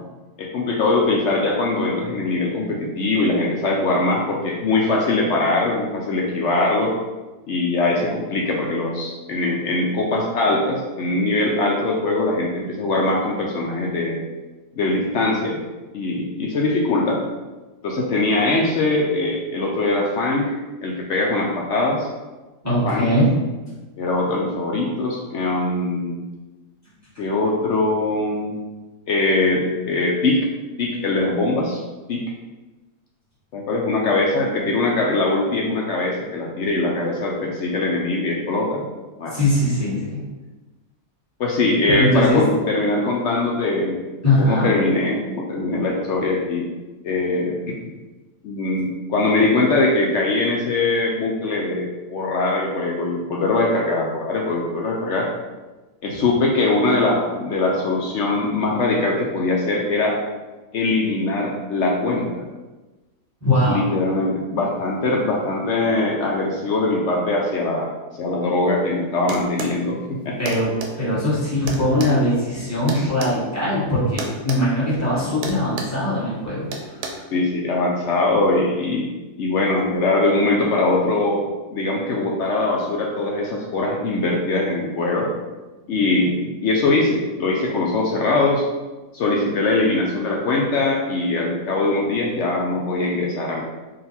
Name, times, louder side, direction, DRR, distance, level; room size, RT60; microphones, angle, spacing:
voice 1, 0.4-6.9 7.5-14.2 14.8-15.6 15.9-17.2 17.8-20.5 20.8-22.1 22.8-23.1 24.0-26.2 27.2-28.6 29.1-30.5 30.8-31.8 32.1-32.2 33.5-38.8 39.2-39.3 41.4-44.0 44.4-46.7 47.0-47.9 48.4-55.3 56.0-60.2 60.7-62.4 63.7-67.9 68.2-70.4 77.3-79.1 79.4-81.4 81.7-85.3 85.9-88.6 89.1-93.6, left 2 dB, 75° left, -2 dB, 0.6 m, -21 dB
voice 2, 22.6-23.3 39.3-40.1 41.9-42.5 44.2-44.7 63.4-63.9 70.4-70.7 71.0-76.7, left 1 dB, 10° left, -9 dB, 1.2 m, -20 dB
sound 1, 69.3-69.8 70.5-70.9 71.7-73.4 74.2-74.6 74.9-75.1 75.4-76.0 76.7-77.1, right 4 dB, 75° right, 1.1 m, -30 dB
3.9 x 2.5 x 4.1 m, 1.2 s
omnidirectional pair, 1.8 m